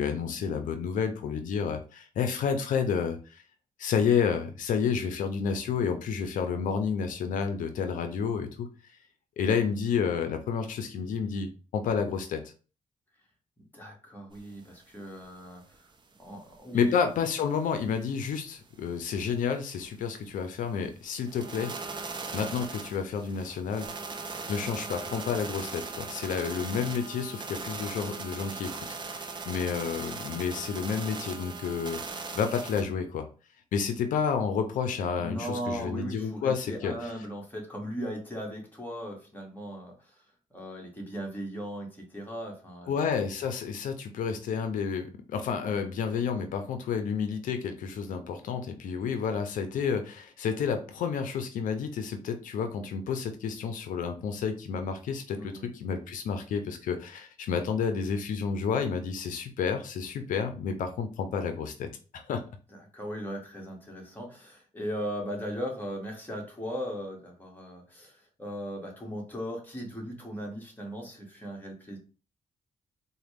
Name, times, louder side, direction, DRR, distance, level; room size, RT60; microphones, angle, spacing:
voice 1, 0.0-3.4 3.8-8.7 9.4-12.4 16.7-21.7 22.3-23.9 24.5-32.0 32.4-33.3 33.7-37.1 42.9-62.4, left 6 dB, 85° left, 7 dB, 0.5 m, -30 dB
voice 2, 13.7-15.9 16.2-16.9 35.2-40.2 40.5-43.0 55.3-55.7 62.7-72.0, equal, 15° left, -1 dB, 1.5 m, -38 dB
sound 1, 14.4-14.5 14.7-14.8 15.2-15.3 15.7-15.8 16.2-16.8 17.3-17.4 17.8-17.9 18.3-18.4 18.8-18.9 19.3-19.4 19.8-19.9 20.3-20.4 20.8-20.9 21.2-32.8, right 4 dB, 35° right, 0.6 m, -39 dB
4.0 x 2.1 x 3.3 m, 0.35 s
cardioid pair, 80°, 13 cm